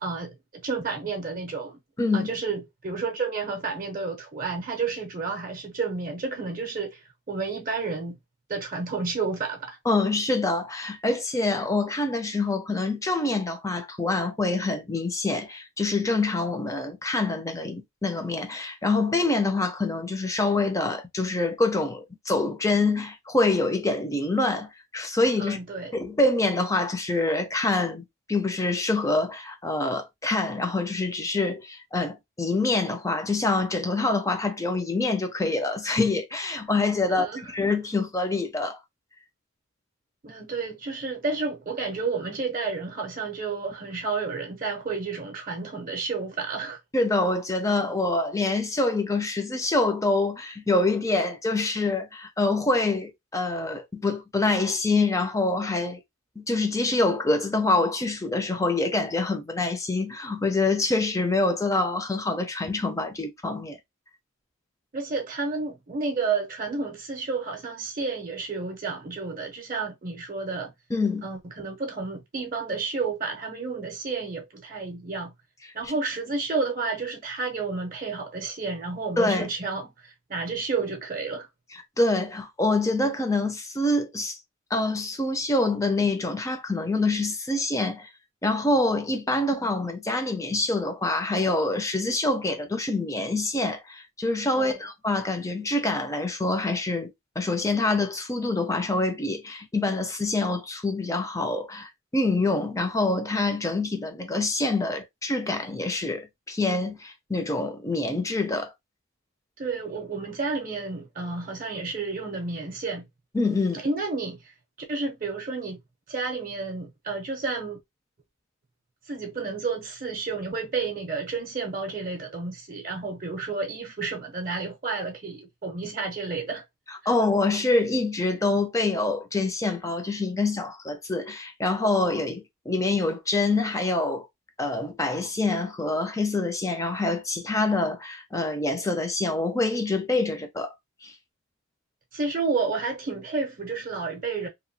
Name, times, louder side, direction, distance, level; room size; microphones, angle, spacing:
voice 1, 0.0-1.8 2.1-8.2 8.5-9.8 25.4-25.9 37.1-37.5 40.2-46.8 64.9-70.7 71.2-75.3 75.7-81.5 94.5-94.8 109.6-113.1 113.8-114.5 114.9-115.8 116.1-117.8 119.1-126.6 127.0-127.1 142.1-144.5, right 4 dB, 40° right, 0.6 m, -31 dB
voice 2, 2.0-2.3 9.9-25.6 25.9-38.8 46.9-56.0 56.4-63.8 70.9-71.3 75.8-75.9 79.2-79.5 82.0-84.4 84.7-88.1 88.4-97.1 97.4-108.7 113.3-113.8 127.1-134.3 134.6-140.7 141.0-141.1, left 2 dB, 15° left, 0.4 m, -26 dB
2.9 x 2.2 x 2.6 m
head